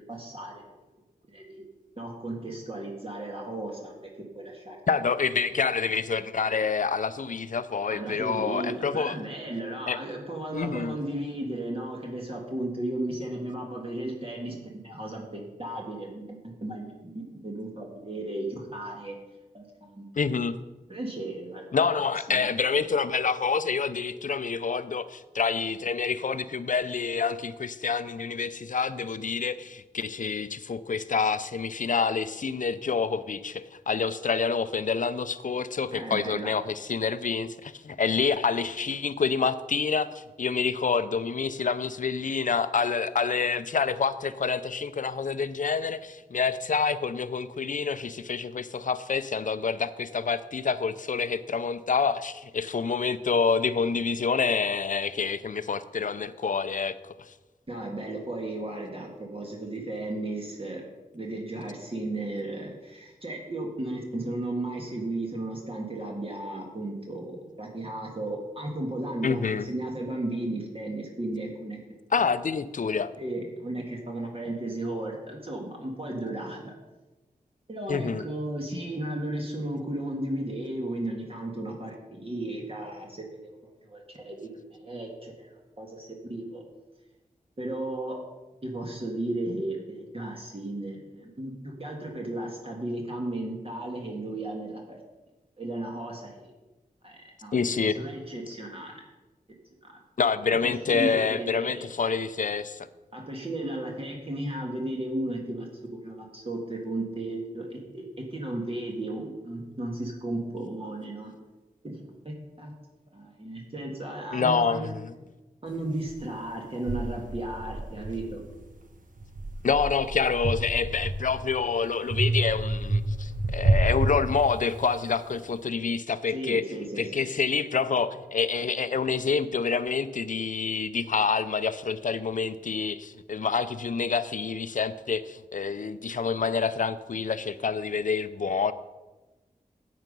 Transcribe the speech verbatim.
passare, devi no, contestualizzare la cosa perché puoi lasciare. Chiaro, è ben chiaro, devi tornare alla sua vita poi, però è proprio... È bello, no? È... E poi quando puoi Mhm. condividere, no? Che ne so, appunto, io mi siedo e mio papà per il tennis, per me è una cosa aspettabile, non è anche mai venuto a vedere giocare al campo. Mhm. Piaceva, No, no, è sì. veramente una bella cosa. Io addirittura mi ricordo, tra i, tra i miei ricordi più belli anche in questi anni di università, devo dire che ci, ci fu questa semifinale Sinner-Djokovic agli Australian Open dell'anno scorso, che poi Eh, torneo che Sinner vinse. E lì alle cinque di mattina, io mi ricordo, mi misi la mia svellina al- alle, sì, alle quattro e quarantacinque, una cosa del genere, mi alzai col mio coinquilino, ci si fece questo caffè, si andò a guardare questa partita col sole che tramontava e fu un momento di condivisione che, che mi porterò nel cuore, ecco. no, è bello, poi guarda, a proposito di tennis, eh, vedere giocare Sinner, eh, cioè io nel senso non ho mai seguito, nonostante l'abbia appunto praticato anche un po' d'anni, l'ho anche Mhm. insegnato ai bambini il tennis, quindi ecco, non è che, Ah, addirittura. eh, non è che è stata una parentesi corta, insomma, un po' è durata. Però Mhm. ecco, sì, non avevo nessuno con cui lo condividevo, quindi ogni tanto una partita, se vedevo proprio c'era il match, era una cosa seguivo. Però ti posso dire che ah, sì, ne- più che altro per la stabilità mentale che lui ha nella partita. Quella è una cosa che è, no, Sì, secondo me è sì. eccezionale. eccezionale. No, è A veramente, è veramente prescindere, fuori di testa. a prescindere dalla tecnica, vedere uno che ti va sopra, va sotto il punteggio e, e, e ti non vedi, o non, non si scompone, no? E dico, che cazzo fai? Nel senso, a, No. a- a non distrarti, a non arrabbiarti, capito? No, no, chiaro, se- è, è proprio, lo, lo vedi, è un, è un role model quasi da quel punto di vista, Sì, sì, perché, sì, perché sì. sei lì proprio, è, è- è un esempio veramente di, di calma, di affrontare i momenti eh, ma anche più negativi, sempre eh, diciamo in maniera tranquilla, cercando di vedere il buono.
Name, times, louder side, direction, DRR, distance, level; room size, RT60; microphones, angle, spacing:
voice 1, 0.1-0.6 1.3-1.6 2.0-4.0 4.3-4.8 7.9-14.6 14.8-19.2 19.5-20.1 20.9-22.0 22.3-22.5 35.9-36.5 57.7-60.8 61.1-71.8 73.2-76.7 77.7-85.5 85.8-86.6 87.6-88.2 88.6-95.0 95.6-96.5 97.0-99.0 99.8-100.0 100.6-101.8 103.1-105.7 106.0-111.3 111.8-112.0 112.2-112.7 113.1-114.9 115.6-118.4 126.3-127.3, right 1 dB, 40° right, -1 dB, 1.9 m, -35 dB
voice 2, 4.9-9.2 9.9-10.0 10.5-11.0 20.2-20.6 21.7-57.0 57.3-57.4 69.2-69.7 72.1-73.1 77.9-78.2 97.5-98.0 100.2-102.9 114.3-115.1 119.6-126.6 127.0-138.7, left 5 dB, 60° left, 14 dB, 0.6 m, -27 dB
sound 1, 116.1-116.2 116.9-118.7 119.2-121.5 122.1-124.9, right 2 dB, 60° right, 1.2 m, -28 dB
9.0 x 8.2 x 5.4 m, 1.1 s
cardioid pair, 55°, 15 cm